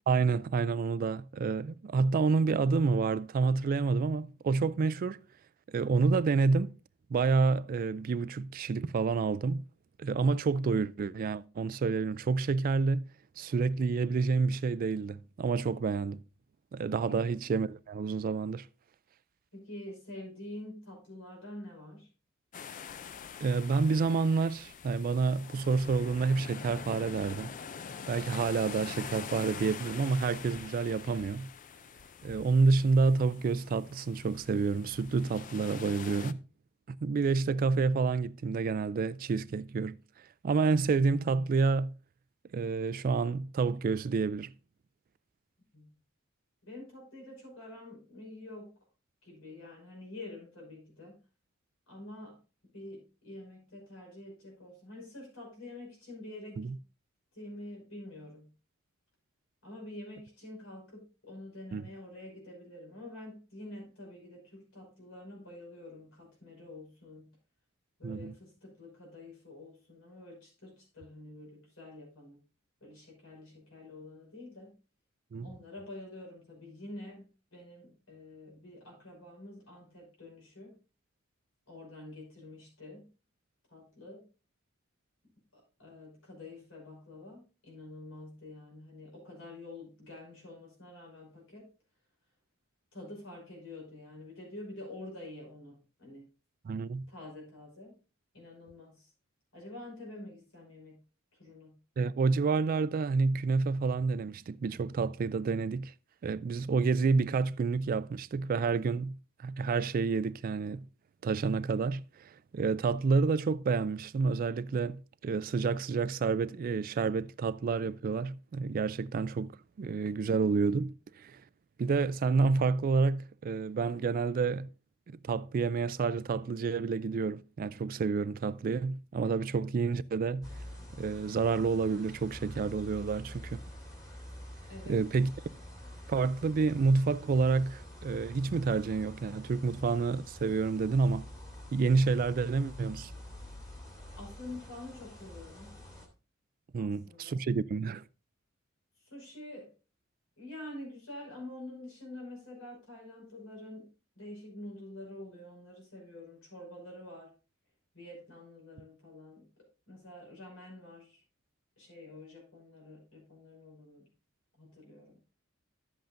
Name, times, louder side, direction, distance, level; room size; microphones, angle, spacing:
voice 1, 0.1-5.2 5.7-6.7 7.1-9.6 10.0-13.1 13.4-16.2 16.7-18.7 23.4-27.5 28.1-31.5 32.2-36.4 36.9-42.0 42.5-44.5 56.6-56.8 61.7-61.9 68.0-68.3 75.3-75.5 96.6-97.1 102.0-105.9 106.2-110.8 111.2-119.5 119.8-121.4 121.8-124.7 125.1-130.5 130.9-133.6 134.9-135.3 136.1-141.3 141.7-143.1 146.7-148.0, right 4 dB, 45° right, 0.3 m, -29 dB
voice 2, 19.5-22.1 45.7-45.9 46.7-48.7 49.2-51.2 51.9-52.4 52.7-56.8 57.3-58.5 59.6-67.3 68.0-72.4 72.8-74.7 75.4-80.8 81.7-83.1 83.7-84.3 85.5-91.7 92.9-96.3 97.1-97.9 98.3-99.1 99.5-101.0 101.4-101.7 134.7-135.0 144.2-145.8 146.8-147.5 149.0-149.7 150.4-153.9 154.2-157.3 157.9-159.4 159.9-161.2 161.8-164.1 164.6-165.2, left 1 dB, 80° left, 5.5 m, -47 dB
sound 1, 22.5-36.3, left 6 dB, 40° left, 0.4 m, -45 dB
sound 2, 130.4-146.1, equal, 20° left, 2.1 m, -47 dB
11.5 x 7.9 x 2.5 m
head